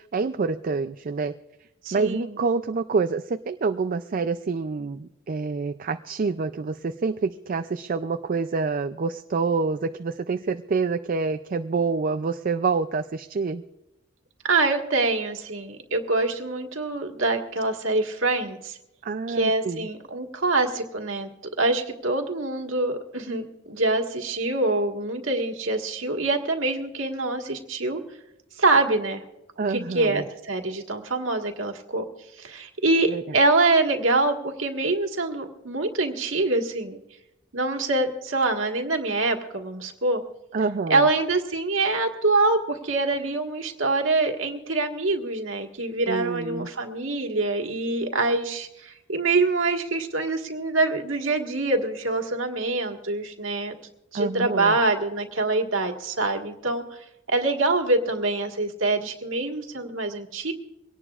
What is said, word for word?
É importante, né. Mas me Sim. conta uma coisa, você tem alguma série, assim, eh, cativa que você sempre que quer assistir alguma coisa gostosa, que você tem certeza que é que é boa, você volta a assistir? Ah, eu tenho, assim, eu gosto muito daquela série Friends, que Ah, é, sim. assim, um clássico, né, to acho que todo mundo já assistiu ou muita gente já assistiu e até mesmo quem não assistiu sabe, né, o que que é Aham. essa série de tão famosa que ela ficou. E Verdade. ela é legal porque mesmo sendo muito antiga, assim, não ser sei lá, não é nem da minha época, vamos supor, ela Aham. ainda assim é atual, porque era ali uma história entre amigos, né, que viraram ali uma Sim. família e as e mesmo as questões, assim, da do dia a dia, dos relacionamentos, né, de Aham. trabalho naquela idade, sabe. Então, é legal ver também essas séries que mesmo sendo mais antigas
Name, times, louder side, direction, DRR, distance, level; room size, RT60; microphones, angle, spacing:
voice 1, 0.0-1.4 1.9-13.6 19.0-19.9 29.6-30.2 33.1-33.2 40.5-41.1 46.1-46.7 54.1-54.8, right 4 dB, 45° right, 10 dB, 0.4 m, -27 dB
voice 2, 1.8-2.4 14.4-18.8 19.3-21.3 21.6-28.0 28.6-29.2 29.7-32.0 32.4-37.0 37.5-40.2 40.9-53.7 54.1-56.8 57.3-60.5, right 2 dB, 85° right, 3 dB, 1.7 m, -25 dB
23.0 x 18.0 x 2.4 m, 0.91 s
head